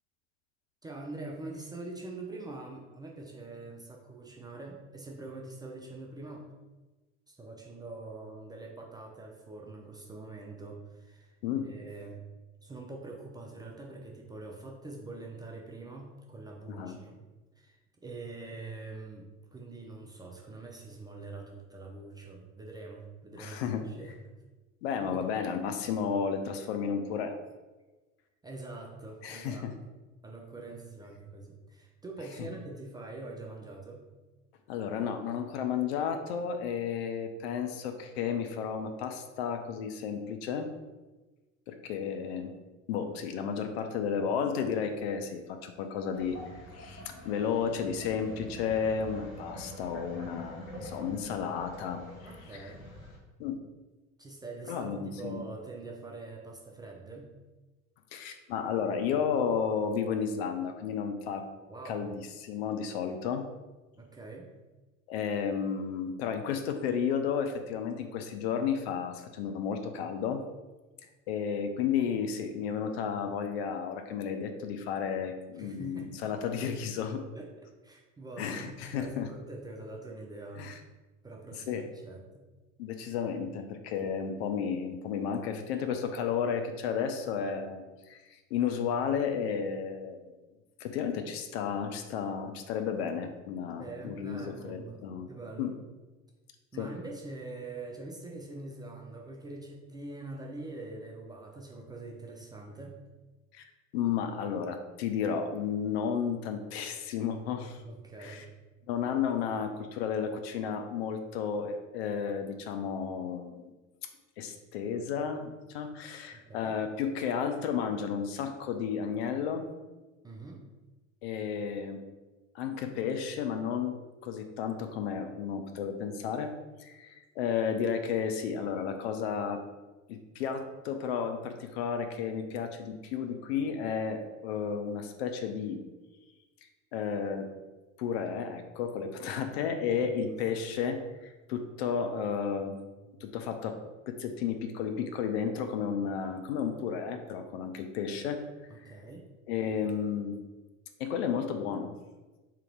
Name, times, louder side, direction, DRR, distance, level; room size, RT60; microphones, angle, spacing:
voice 1, 0.8-6.5 7.3-11.4 11.6-12.2 12.6-17.2 17.6-24.1 25.0-25.3 28.4-29.7 30.2-34.0 52.2-52.9 54.2-57.3 61.7-62.1 64.0-64.5 75.6-76.1 77.3-77.5 77.8-80.7 81.2-82.4 93.8-95.0 95.3-95.7 96.7-103.0 107.8-108.5 116.3-116.7 120.2-120.6 139.8-140.3 148.7-149.3, right 2 dB, 10° right, -1 dB, 0.4 m, -44 dB
voice 2, 16.7-17.0 23.4-23.9 24.8-27.4 29.2-29.7 34.7-40.7 41.7-42.5 42.9-46.4 46.7-52.0 52.5-52.7 53.4-53.6 54.7-55.4 58.1-61.4 61.8-62.2 62.5-63.4 65.1-70.4 71.3-77.2 78.4-79.3 80.6-80.8 81.7-81.9 82.8-90.2 90.8-95.3 95.6-95.7 96.8-96.9 103.5-107.8 108.2-108.4 108.9-113.7 114.4-119.7 121.2-122.0 122.5-124.0 124.2-126.5 126.8-129.6 130.1-135.8 136.9-137.5 138.0-142.8 143.2-143.7 144.1-148.4 149.5-150.4 151.0-151.9, left 7 dB, 50° left, 6 dB, 0.6 m, -32 dB
sound 1, 46.1-53.2, equal, 80° left, 1.2 m, -45 dB
3.8 x 2.9 x 4.5 m, 1.2 s
figure-of-eight pair, 75°, 40 cm